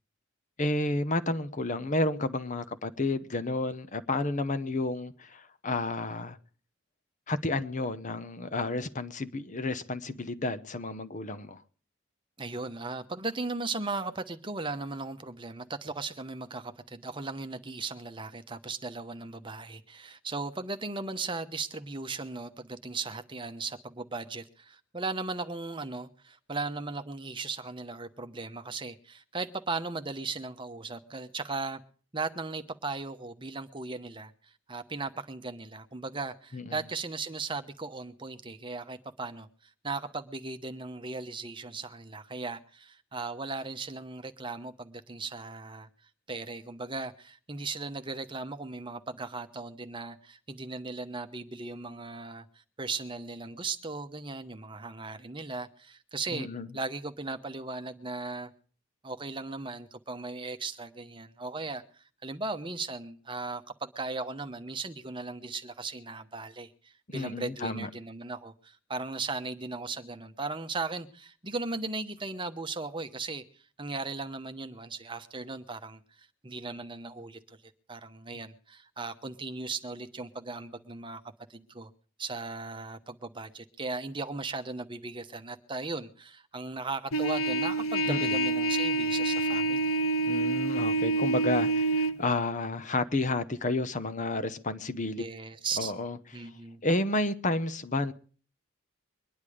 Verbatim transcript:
Eh, matanong ko lang, meron ka bang mga kapatid, gano'n? Eh, paano naman yung, ah, hatian niyo ng, ah, responsibi responsibilidad sa mga magulang mo? Ayun, ah, pagdating naman sa mga kapatid ko wala naman akong problema, tatlo kasi kami magkakapatid, ako lang yung nag-iisang lalaki tapos dalawa ng babae. So pagdating naman sa distribution 'no, pagdating sa hatian sa pagba-budget, wala naman akong ano, wala naman akong issue sa kanila or problema kasi kahit papaano madali silang kausap ka tsaka lahat ng naipapayo ko bilang kuya nila, ah, pinapakinggan nila. Kumbaga lahat Mm, kasi ng sinasabi ko on point, eh, kaya kahit papaano nakakapagbigay din ng realization sa kanila kaya, ah, wala rin silang reklamo pagdating sa pera, eh. Kumbaga hindi sila nagrereklamo kung may mga pagkakataon din na hindi na nila nabibili yung mga personal nilang gusto, ganyan, yung mga hangarin nila. Kasi mm, lagi ko pinapaliwanag na okey lang naman kapag may extra, ganyan. O kaya halimbawa minsan, ah, kapag kaya ko naman minsan 'di ko na lang din sila kasi inaabala, eh, bilang mm, breadwinner tama. din naman ako. Parang nasanay din ako sa gano'n. Parang sa'kin, 'di ko naman din nakikita inaabuso ako, eh, kasi nangyari lang naman 'yun once, eh. After no'n parang hindi naman na naulit-ulit. Parang ayan, ah, continuous na ulit yung pag-aambag ng mga kapatid ko sa pagba-budget. Kaya hindi ako masyadong nabibigatan at, ah, 'yun, ang nakakatuwa do'n nakakapagtabi kami ng Mm, savings as a family. hmm, okey. Kumbaga, ah, hati-hati kayo sa mga responsibility, Yes, oo. mm. Eh, may times ba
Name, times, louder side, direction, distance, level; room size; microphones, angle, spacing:
voice 1, 0.6-6.4 7.3-11.6 36.5-36.8 56.3-56.7 67.1-67.9 88.1-88.3 90.2-95.2 95.8-96.5 96.8-98.1, left 2 dB, 35° left, 0.8 m, -31 dB
voice 2, 12.4-31.8 32.1-45.9 46.3-56.5 56.7-58.5 59.0-73.4 73.8-81.2 81.5-81.9 82.2-90.0 95.2-95.9 96.3-96.8, right 3 dB, 25° right, 1.0 m, -37 dB
Trumpet, 87.1-92.1, right 2 dB, 80° left, 0.9 m, -27 dB
23.0 x 10.5 x 5.0 m
head